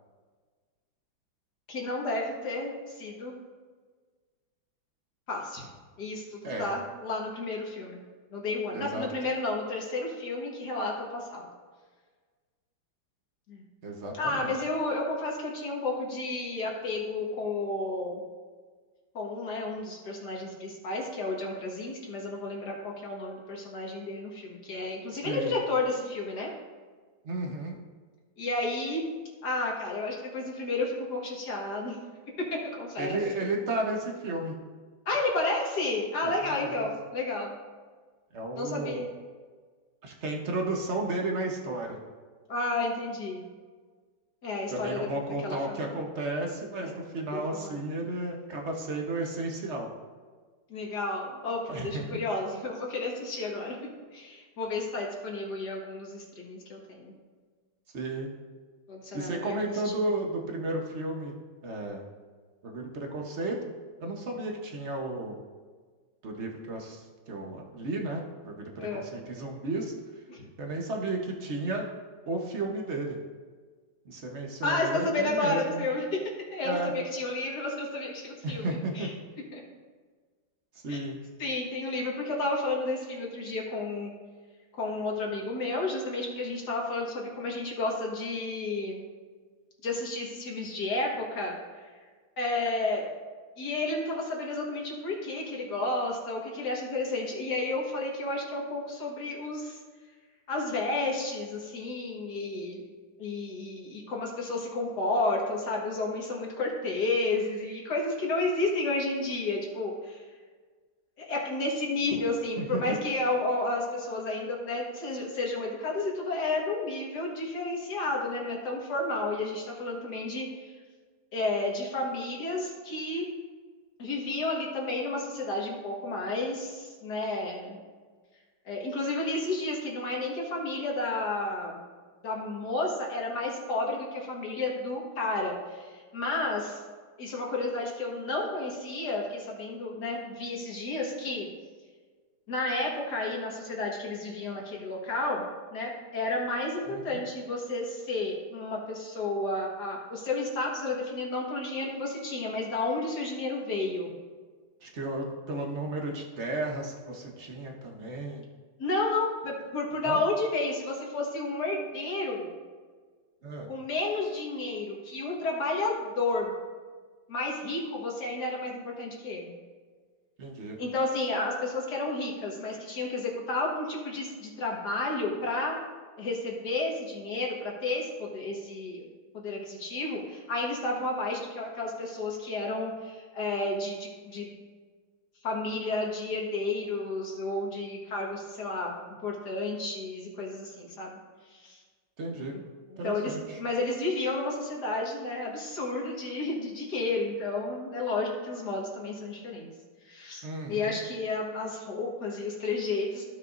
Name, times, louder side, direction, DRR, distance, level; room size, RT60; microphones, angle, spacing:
voice 1, 1.7-3.4 5.3-5.7 6.0-8.0 8.3-11.5 13.5-13.6 14.2-18.2 19.1-26.5 28.4-29.0 29.4-32.0 32.4-32.5 32.7-33.2 35.1-37.6 38.5-39.1 42.5-43.4 44.4-45.1 45.4-46.0 46.8-47.0 47.3-47.8 50.7-53.8 54.1-57.2 58.9-59.6 60.0-60.1 68.8-69.1 70.3-70.4 74.6-76.2 76.5-79.1 79.5-79.6 80.9-81.0 81.4-84.1 84.8-89.0 89.8-91.6 92.4-93.1 93.6-99.8 100.5-102.8 103.2-110.2 111.2-120.7 121.3-123.3 124.0-127.8 128.7-131.8 132.2-136.8 137.2-141.5 142.5-154.1 158.8-162.5 163.7-166.5 167.3-169.5 170.8-175.8 176.2-179.1 179.3-184.5 185.4-188.9 189.2-191.2 191.5-191.8 192.5-192.6 192.9-199.7 200.1-203.3, left 2 dB, 55° left, -2 dB, 2.0 m, -31 dB
voice 2, 8.7-9.1 13.8-14.5 25.1-25.6 27.2-27.8 33.0-34.5 36.4-36.9 38.3-39.0 40.0-42.0 44.7-49.9 51.7-52.1 57.9-58.3 59.1-61.3 61.6-62.0 62.6-63.6 64.0-65.4 66.2-69.9 70.6-71.9 72.3-73.2 74.0-75.8 76.6-76.9 78.4-79.1 80.8-81.2 112.6-112.8 146.9-147.0 154.8-158.4 160.0-160.2 163.4-163.7 170.4-170.8 192.2-192.5 193.0-193.6 200.4-201.0, right 2 dB, 45° right, 1 dB, 1.0 m, -33 dB
15.0 x 6.0 x 2.6 m, 1.5 s
omnidirectional pair, 2.3 m